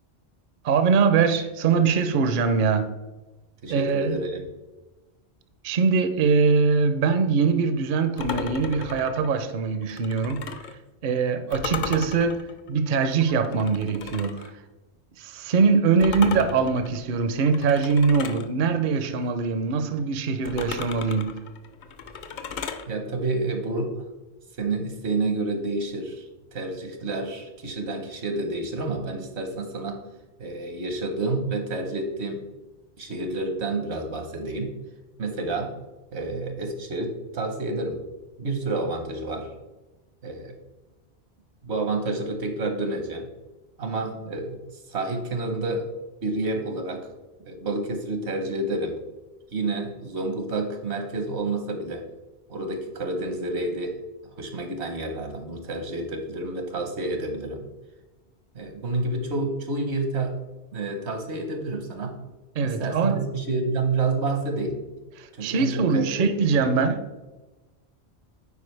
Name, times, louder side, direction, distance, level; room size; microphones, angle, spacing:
voice 1, 0.6-2.9 3.7-4.2 5.6-10.4 11.0-12.4 12.7-14.5 15.2-21.4 62.6-63.3 65.2-67.0, right 5 dB, 60° right, 0.7 m, -22 dB
voice 2, 3.6-4.5 22.9-24.0 24.6-30.1 30.4-32.5 33.0-34.7 35.2-35.7 36.1-38.0 38.4-39.5 40.2-40.6 41.6-43.3 43.8-44.6 44.9-45.9 46.2-47.1 47.4-49.0 49.5-52.1 52.5-57.7 58.5-60.4 60.7-62.2 62.6-64.8 65.3-66.8, right 2 dB, 80° right, 1.3 m, -29 dB
sound 1, 8.2-10.8 11.5-14.5 16.0-18.5 20.4-22.9, left 5 dB, 55° left, 0.6 m, -35 dB
8.4 x 4.7 x 3.2 m
omnidirectional pair, 1.1 m